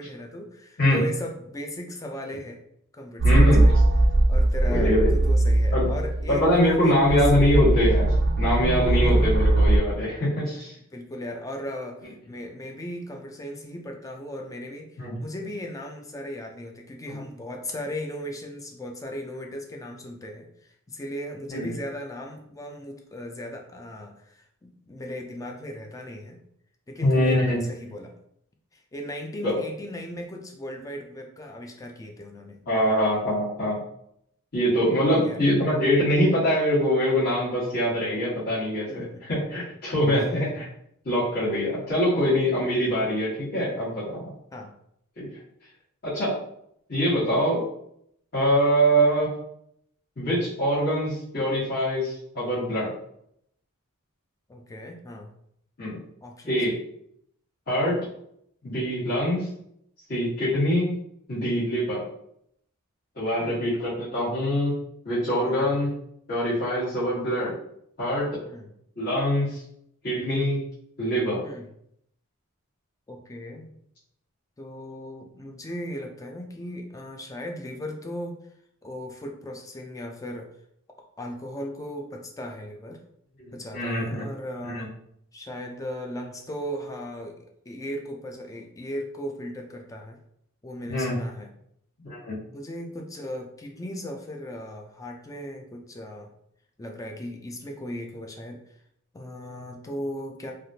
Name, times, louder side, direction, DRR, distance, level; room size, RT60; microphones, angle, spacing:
voice 1, 0.0-2.6 2.9-3.8 4.3-7.6 8.9-9.2 10.9-26.4 26.9-28.1 28.7-32.6 35.1-35.4 38.9-39.2 39.9-40.0 44.5-44.7 54.5-55.3 56.2-56.8 63.4-63.7 65.4-65.8 68.5-68.7 71.4-71.6 73.1-73.7 74.6-78.4 78.8-80.5 81.2-83.0 83.5-84.9 85.3-90.2 90.6-91.5 92.5-96.3 96.8-98.8 99.1-100.5, equal, 15° left, 2 dB, 0.4 m, -37 dB
voice 2, 3.2-3.6 4.7-5.1 5.7-5.9 6.3-10.7 15.0-15.1 17.1-17.2 21.5-21.7 27.0-27.6 29.4-29.6 32.7-33.8 34.5-40.7 41.0-44.2 45.2-45.3 46.0-46.4 46.9-47.6 48.3-49.3 50.2-52.9 55.8-56.0 56.5-56.7 57.7-58.0 58.6-59.5 60.1-60.9 61.3-62.0 63.1-64.8 65.0-65.9 66.3-67.5 68.0-68.3 69.0-69.6 70.0-70.6 71.0-71.4 83.4-84.0 84.6-84.9 90.9-91.2 92.0-92.4, equal, 45° left, -12 dB, 1.3 m, -24 dB
sound 1, 3.2-9.8, right 1 dB, 55° right, 0.4 m, -20 dB
3.3 x 2.4 x 2.7 m, 0.73 s
head